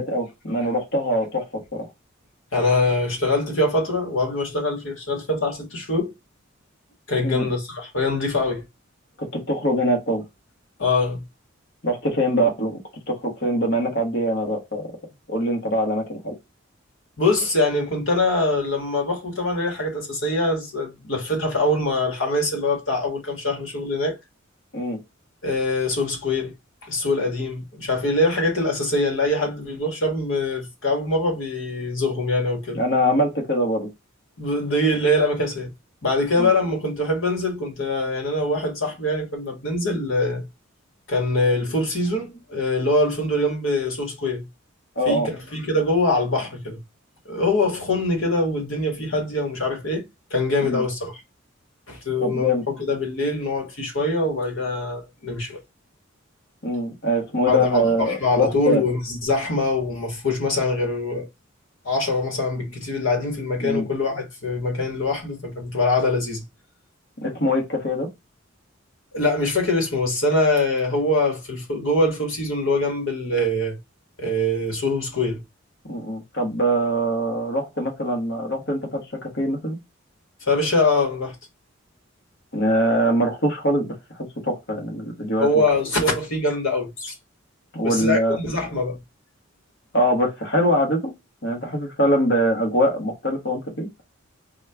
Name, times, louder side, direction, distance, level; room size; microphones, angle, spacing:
voice 1, 0.0-1.9 7.2-7.5 9.2-10.2 11.8-12.8 13.1-14.9 15.3-16.3 24.7-25.0 32.7-33.9 36.4-36.5 44.9-45.3 50.6-50.8 52.2-52.6 56.6-58.8 63.6-63.8 67.2-68.1 75.9-79.0 79.3-79.8 82.5-85.5 87.7-88.4 89.9-91.1 91.4-93.9, equal, 55° left, 1.4 m, -23 dB
voice 2, 2.5-6.1 7.1-8.6 10.8-11.2 17.2-24.2 25.4-26.5 26.8-32.8 34.4-35.7 36.0-40.4 41.1-44.4 45.1-46.8 47.2-50.0 50.3-51.2 51.9-52.5 52.9-55.6 57.5-61.3 61.8-66.4 69.1-73.8 74.2-75.4 80.4-81.3 85.4-87.1 87.8-89.0, left 2 dB, 75° left, 1.5 m, -23 dB
4.2 x 2.4 x 3.3 m
head